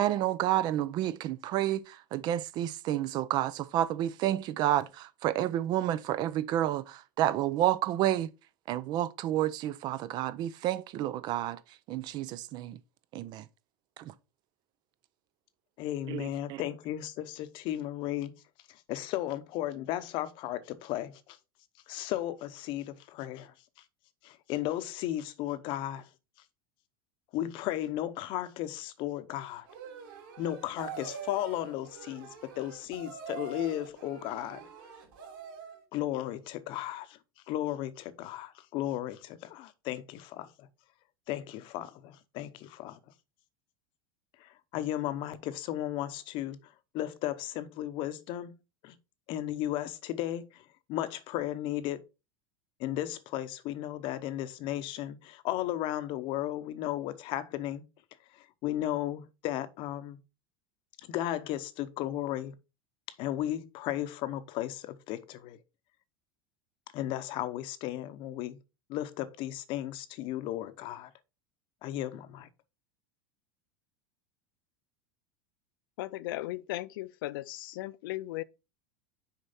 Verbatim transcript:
And oh God, and we can pray against these things, oh God. So, Father, we thank you, God, for every woman, for every girl that will walk away and walk towards you, Father God. We thank you, Lord God, in Jesus' name. Amen. Come Amen. on. Thank you, Sister T. Marie. It's so important. That's our part to play. Sow a seed of prayer. In those seeds, Lord God, we pray no carcass, Lord God. No carcass fall on those seeds, but those seeds to live, oh God. Glory to God. Glory to God. Glory to God. Thank you, Father. Thank you, Father. Thank you, Father. I yield my mic if someone wants to lift up Simply Wisdom in the U S today. Much prayer needed in this place. We know that in this nation, all around the world, we know what's happening. We know that um, God gets the glory, and we pray from a place of victory. And that's how we stand when we lift up these things to you, Lord God. I yield my mic. Father God, we thank you for the Simply Wisdom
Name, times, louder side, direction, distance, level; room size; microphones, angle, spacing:
voice 1, 0.0-8.3 8.7-12.8 13.1-13.5 14.0-14.1 16.1-16.6, right 12 dB, 40° right, 0.5 m, -30 dB
voice 2, 15.8-18.3 18.7-21.4 21.9-23.5 24.2-26.1 27.3-29.7 30.4-34.6 35.9-37.2 37.5-40.7 41.3-43.0 44.4-46.6 46.9-48.5 48.8-48.9 49.3-50.6 50.9-52.0 52.8-57.8 58.3-60.2 61.0-62.5 63.2-65.6 66.9-68.6 68.9-71.1 71.8-72.5, left 13 dB, 45° left, 0.8 m, -35 dB
sound 1, 29.7-35.8, right 6 dB, 70° right, 2.9 m, -44 dB
voice 3, 76.0-78.4, left 17 dB, 80° left, 0.4 m, -37 dB
6.5 x 4.6 x 4.1 m
supercardioid pair, 150°, 12 cm